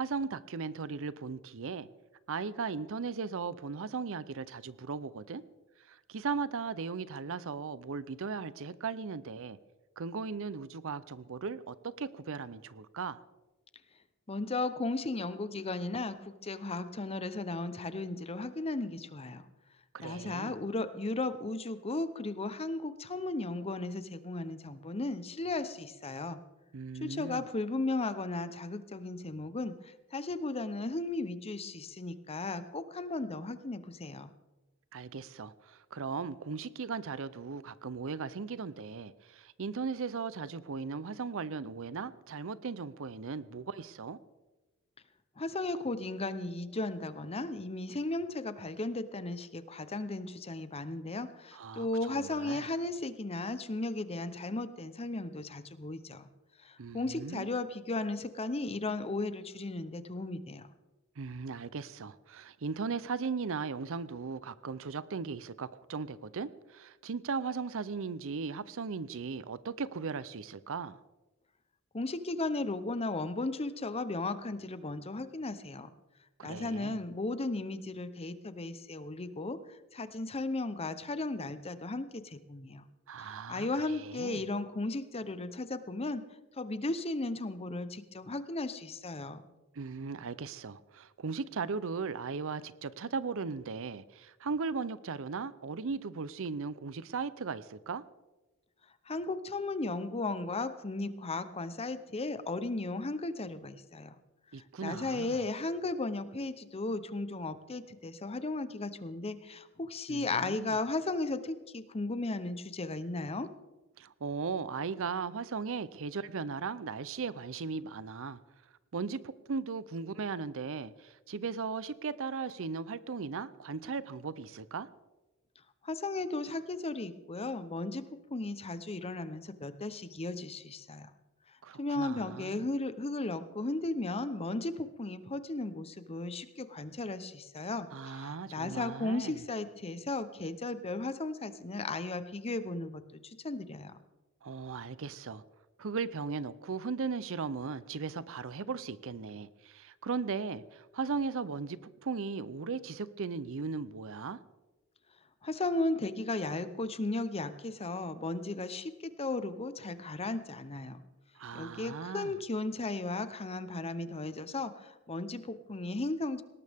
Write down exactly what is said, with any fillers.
화성 다큐멘터리를 본 뒤에 아이가 인터넷에서 본 화성 이야기를 자주 물어보거든? 기사마다 내용이 달라서 뭘 믿어야 할지 헷갈리는데 근거 있는 우주과학 정보를 어떻게 구별하면 좋을까? 먼저 공식 연구기관이나 국제과학저널에서 나온 자료인지를 확인하는 게 좋아요. 나사, 그래. 유럽, 유럽 우주국, 그리고 한국천문연구원에서 제공하는 정보는 신뢰할 수 있어요. 출처가 음, 불분명하거나 자극적인 제목은 사실보다는 흥미 위주일 수 있으니까 꼭 한 번 더 확인해 보세요. 알겠어. 그럼 공식 기관 자료도 가끔 오해가 생기던데 인터넷에서 자주 보이는 화성 관련 오해나 잘못된 정보에는 뭐가 있어? 화성에 곧 인간이 이주한다거나 이미 생명체가 발견됐다는 식의 과장된 주장이 많은데요. 아, 그 또 화성의 정말. 하늘색이나 중력에 대한 잘못된 설명도 자주 보이죠. 공식 음. 자료와 비교하는 습관이 이런 오해를 줄이는 데 도움이 돼요. 음, 알겠어. 인터넷 사진이나 영상도 가끔 조작된 게 있을까 걱정되거든? 진짜 화성 사진인지 합성인지 어떻게 구별할 수 있을까? 공식 기관의 로고나 원본 출처가 명확한지를 먼저 확인하세요. 그래. 나사는 모든 이미지를 데이터베이스에 올리고 사진 설명과 촬영 날짜도 함께 제공해요. 아, 아이와 함께 그래. 이런 공식 자료를 찾아보면 더 믿을 수 있는 정보를 직접 확인할 수 있어요. 음, 알겠어. 공식 자료를 아이와 직접 찾아보려는데 한글 번역 자료나 어린이도 볼 수 있는 공식 사이트가 있을까? 한국천문연구원과 국립과학관 사이트에 어린이용 한글 자료가 있어요. 나사의 있구나. 한글 번역 페이지도 종종 업데이트돼서 활용하기가 좋은데 혹시 음. 아이가 화성에서 특히 궁금해하는 주제가 있나요? 어, 아이가 화성의 계절 변화랑 날씨에 관심이 많아. 먼지 폭풍도 궁금해하는데 집에서 쉽게 따라할 수 있는 활동이나 관찰 방법이 있을까? 화성에도 사계절이 있고요. 먼지 폭풍이 자주 일어나면서 몇 달씩 이어질 수 있어요. 투명한 벽에 그렇구나. 흙을, 흙을 넣고 흔들면 먼지 폭풍이 퍼지는 모습을 쉽게 관찰할 수 있어요. 아, 나사 공식 정말. 사이트에서 계절별 화성 사진을 아이와 비교해 보는 것도 추천드려요. 어, 알겠어. 흙을 병에 넣고 흔드는 실험은 집에서 바로 해볼 수 있겠네. 그런데 화성에서 먼지 폭풍이 오래 지속되는 이유는 뭐야? 화성은 대기가 얇고 중력이 약해서 먼지가 쉽게 떠오르고 잘 가라앉지 않아요. 여기에 큰 아. 기온 차이와 강한 바람이 더해져서 먼지 폭풍이 행성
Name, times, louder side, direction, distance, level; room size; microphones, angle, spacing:
voice 1, 0.0-1.9 2.3-5.4 5.9-9.6 10.0-13.2 19.9-20.6 26.7-27.4 34.9-44.2 51.5-52.7 56.8-57.5 61.2-71.0 76.4-77.0 83.1-84.4 89.7-98.0 104.5-105.4 110.1-110.8 114.0-118.4 118.9-124.9 131.6-132.6 137.9-139.3 144.4-145.4 145.8-154.4 161.4-162.3, right 5 dB, 65° right, 0.6 m, -37 dB
voice 2, 14.3-19.5 20.0-26.4 27.0-34.3 45.4-56.3 56.6-60.7 71.9-75.9 76.4-82.8 83.2-86.2 86.6-89.5 99.1-104.1 104.6-113.5 125.8-128.0 128.3-131.1 131.8-143.9 155.4-161.0 161.5-166.4, left 2 dB, 30° left, 0.8 m, -35 dB
19.0 x 18.5 x 3.6 m
head